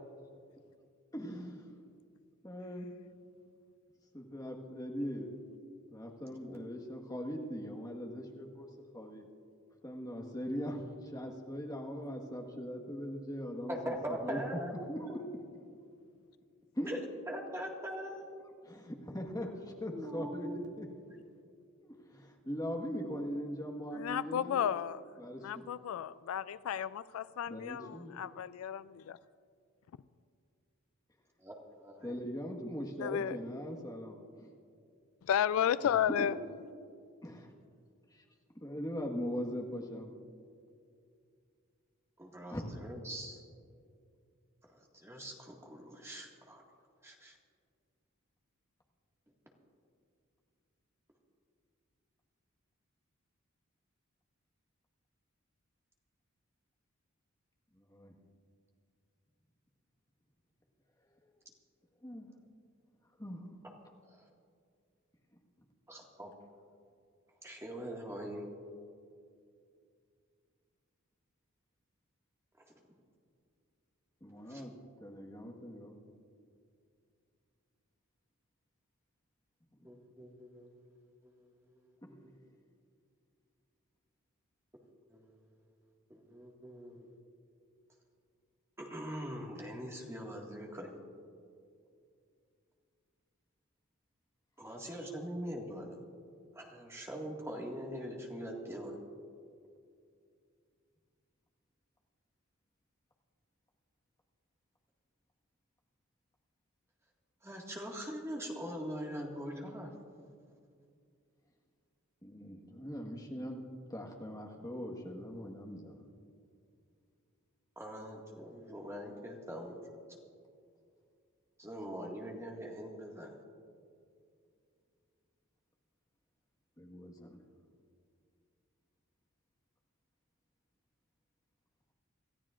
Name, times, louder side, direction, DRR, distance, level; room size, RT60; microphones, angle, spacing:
voice 1, 1.1-1.6 2.4-2.9 4.1-5.3 5.9-8.7 8.9-9.3 9.8-14.0 14.2-14.4 14.9-15.3 16.7-16.9 18.6-20.9 21.8-24.7 25.2-25.6 27.5-28.1 32.0-34.5 35.8-36.2 37.2-37.5 38.1-38.2 38.5-40.1 42.5-42.6 57.7-58.1 62.0-62.3 63.2-63.5 74.2-74.7 75.0-75.9 82.0-82.2 112.2-113.6 113.9-116.0 126.8-127.4, equal, 20° left, 0 dB, 1.5 m, -41 dB
voice 2, 13.7-14.8 16.9-17.0 17.3-18.3 19.9-20.5 31.4-32.2 42.2-43.4 44.7-46.6 47.0-47.4 65.9-66.3 67.4-68.5 74.5-74.6 79.8-80.8 81.2-81.8 82.2-82.3 85.1-85.3 86.1-87.1 88.8-90.9 94.6-96.0 96.6-99.0 107.4-109.9 117.8-119.8 121.6-123.4, equal, 15° right, -1 dB, 1.8 m, -42 dB
voice 3, 23.9-25.0 25.4-29.2 33.0-33.4 35.3-36.4, left 9 dB, 80° left, 16 dB, 0.3 m, -33 dB
27.0 x 13.5 x 2.5 m, 2.3 s
head